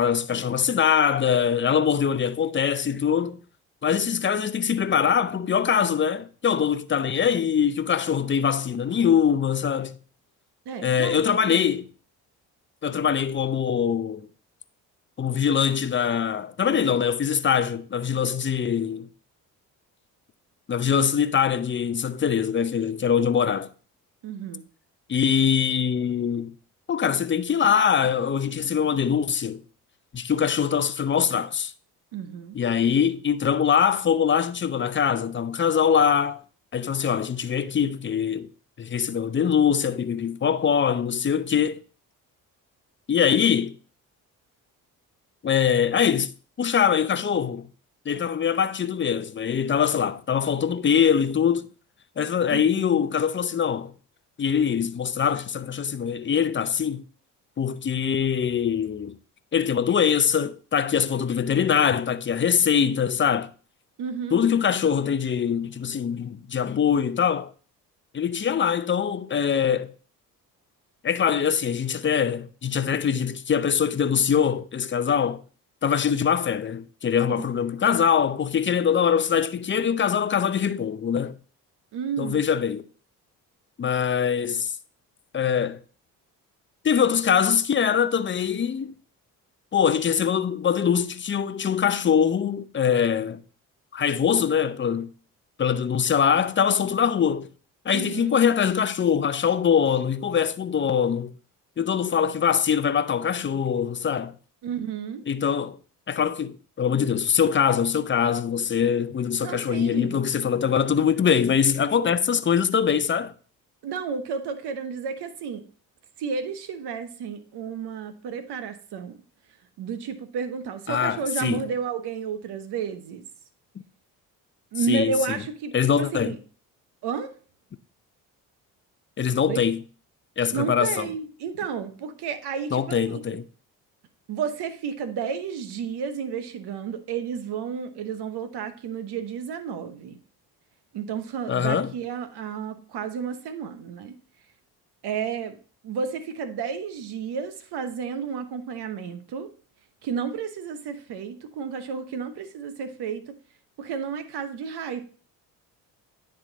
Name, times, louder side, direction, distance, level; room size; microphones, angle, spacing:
voice 1, 0.0-3.4 3.8-10.0 10.8-11.9 12.8-14.3 15.2-19.1 20.7-23.7 25.1-26.5 26.9-29.6 30.1-31.7 32.5-36.4 36.7-38.5 38.8-41.8 43.1-43.7 45.4-46.3 46.6-47.7 48.1-51.7 52.2-53.9 54.4-57.0 57.6-59.2 59.5-63.5 64.3-67.5 68.1-69.9 71.0-75.4 75.8-81.4 82.2-82.8 83.8-84.7 85.3-85.8 86.8-88.9 89.7-93.4 93.9-95.1 95.6-97.5 97.8-101.3 101.8-104.3 105.3-105.8 106.1-113.3 120.9-121.6 124.9-125.1 125.7-126.3 129.2-129.8 130.4-131.1 132.7-133.4 141.5-141.9, left 7 dB, 25° left, 0.6 m, -23 dB
voice 2, 10.6-11.6 24.2-24.6 32.1-32.6 52.5-53.1 64.0-64.4 81.9-82.4 97.9-98.4 104.6-105.2 109.4-110.1 113.8-115.6 116.2-119.2 119.8-123.2 124.7-126.4 127.0-127.3 129.5-129.6 130.5-133.2 134.3-140.2 140.9-144.1 145.0-145.6 145.8-149.5 150.0-153.3 153.8-155.0, right 6 dB, 65° right, 1.1 m, -31 dB
9.6 x 3.7 x 4.0 m
hypercardioid pair, 55°, 43 cm